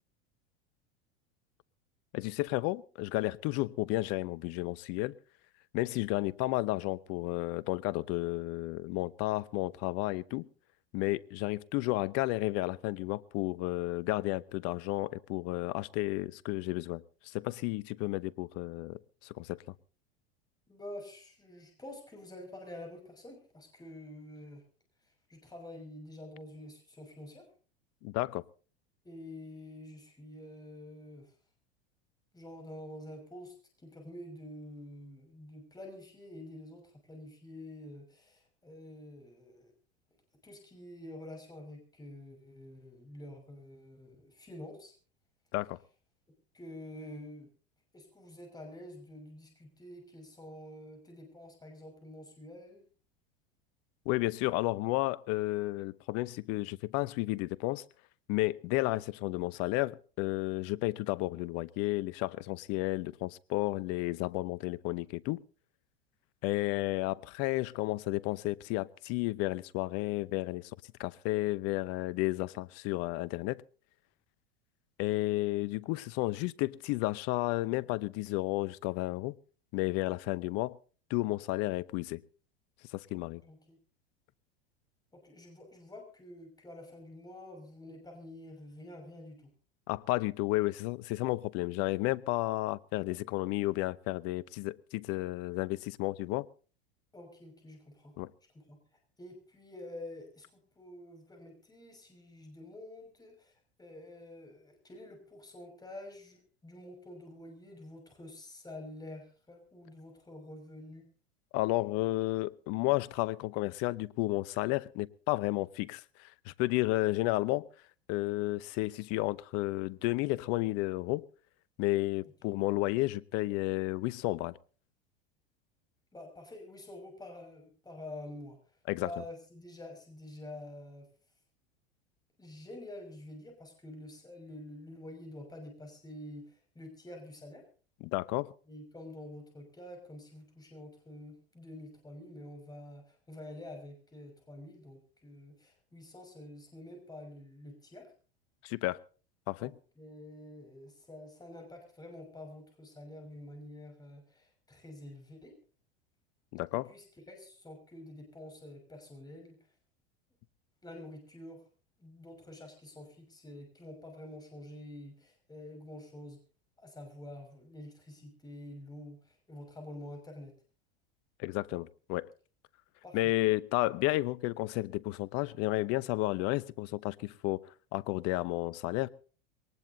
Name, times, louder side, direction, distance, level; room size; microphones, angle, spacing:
voice 1, 2.1-5.1 5.7-10.5 10.9-19.6 28.0-28.4 45.5-45.8 54.1-57.8 58.3-65.4 66.4-70.7 71.0-73.6 75.0-79.3 79.7-80.8 81.1-82.2 82.9-83.4 89.9-96.5 98.2-98.3 111.5-117.7 118.1-121.2 121.8-124.5 128.9-129.1 138.0-138.5 148.6-149.0 149.5-149.7 156.5-156.9 171.4-172.3 173.1-177.6 177.9-179.1, left 19 dB, 50° left, 0.9 m, -32 dB
voice 2, 20.7-24.6 25.0-27.5 29.0-31.3 32.3-39.7 40.4-44.9 46.5-47.5 47.9-52.8 83.4-83.8 85.1-89.5 97.1-98.1 98.5-111.1 126.1-128.6 129.0-131.1 132.4-137.6 138.7-148.1 149.6-155.6 156.7-159.6 160.8-161.6 162.0-166.4 166.8-170.5 173.0-173.2, left 1 dB, 15° left, 6.1 m, -48 dB
23.0 x 19.0 x 2.8 m
hypercardioid pair, 95°, 30 cm